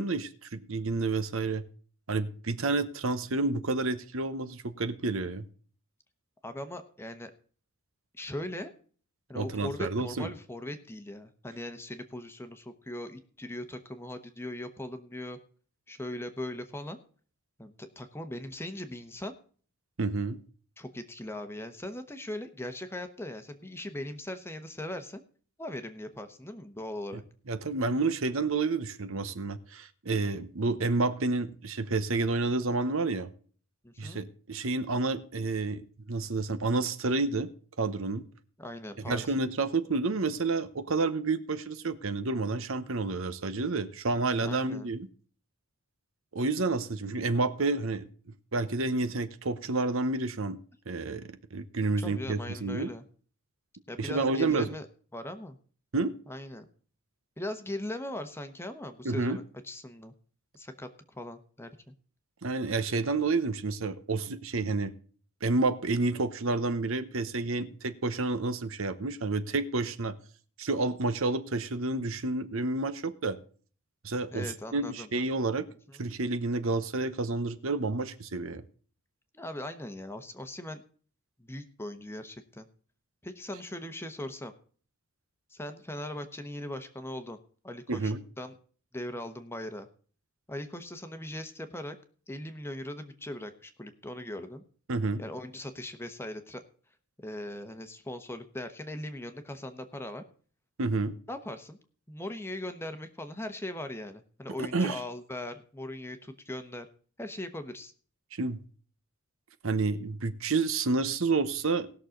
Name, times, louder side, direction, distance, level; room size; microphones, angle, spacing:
voice 1, 0.0-1.6 2.1-5.5 9.3-10.3 20.0-20.4 27.1-27.2 27.5-33.3 34.0-37.5 37.8-38.3 39.1-45.1 46.3-48.1 48.5-50.6 50.9-52.9 54.0-54.7 55.9-56.1 59.0-59.4 62.4-64.9 65.4-70.2 70.6-73.4 74.0-75.7 76.0-78.6 87.9-88.2 94.9-95.2 100.8-101.2 104.6-105.0 108.3-108.6 109.6-112.0, right 3 dB, 60° right, 0.9 m, -30 dB
voice 2, 6.4-7.3 8.1-8.7 9.3-15.4 15.9-17.0 17.6-19.3 20.8-25.2 25.6-27.2 33.8-34.2 38.6-39.4 44.4-44.9 52.0-53.0 53.9-54.9 55.1-55.6 56.3-56.7 57.4-60.1 60.5-61.9 74.3-75.1 76.0-76.1 79.3-80.8 81.4-82.7 83.2-84.5 85.5-87.4 87.6-88.5 88.9-89.9 90.5-92.0 92.3-94.6 95.2-96.6 97.2-100.2 101.3-101.8 102.1-106.9 107.2-107.9, left 1 dB, 10° left, 1.0 m, -39 dB
19.5 x 6.6 x 3.8 m
head